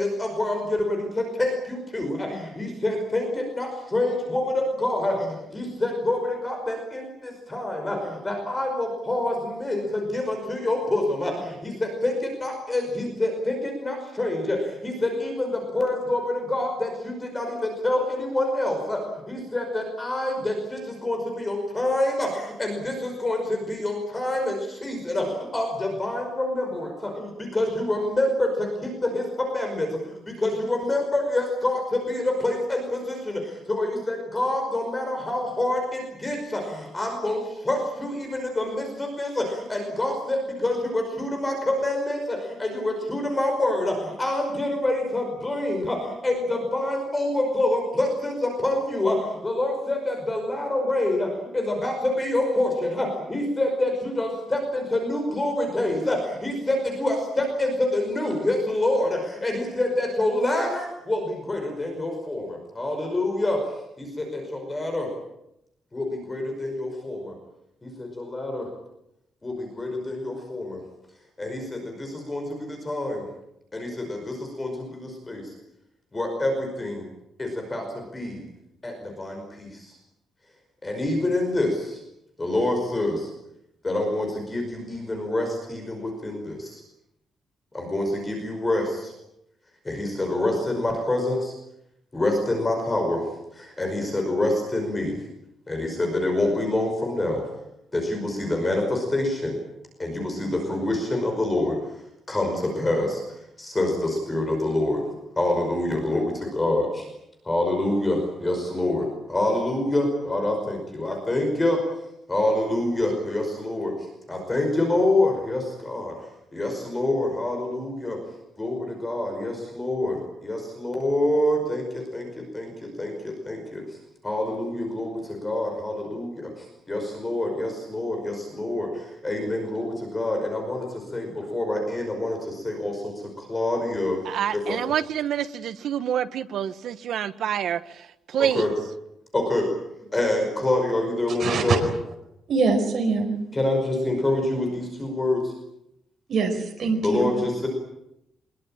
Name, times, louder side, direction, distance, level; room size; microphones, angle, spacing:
voice 1, 0.0-63.6 64.0-65.1 65.9-67.3 67.8-68.7 69.4-70.8 71.4-73.3 73.7-75.5 76.1-77.1 77.4-78.4 78.8-80.0 80.8-82.0 82.4-83.3 83.8-86.8 87.7-89.1 89.8-91.5 92.1-93.3 93.5-95.2 95.7-97.5 97.9-99.6 100.0-101.8 102.3-103.2 103.6-105.0 105.4-107.1 107.5-111.8 112.3-114.0 114.3-116.1 116.5-118.2 118.6-124.0 124.2-134.2 134.5-134.8 138.4-138.7 139.3-139.8 140.1-141.9 143.5-145.5 147.0-147.7, left 1 dB, 15° left, 5.4 m, -26 dB
voice 2, 134.2-138.6, right 9 dB, 65° right, 1.3 m, -27 dB
voice 3, 142.5-143.3 146.3-147.3, right 4 dB, 45° right, 5.0 m, -23 dB
24.5 x 22.5 x 8.9 m
cardioid pair, 170°, 0 cm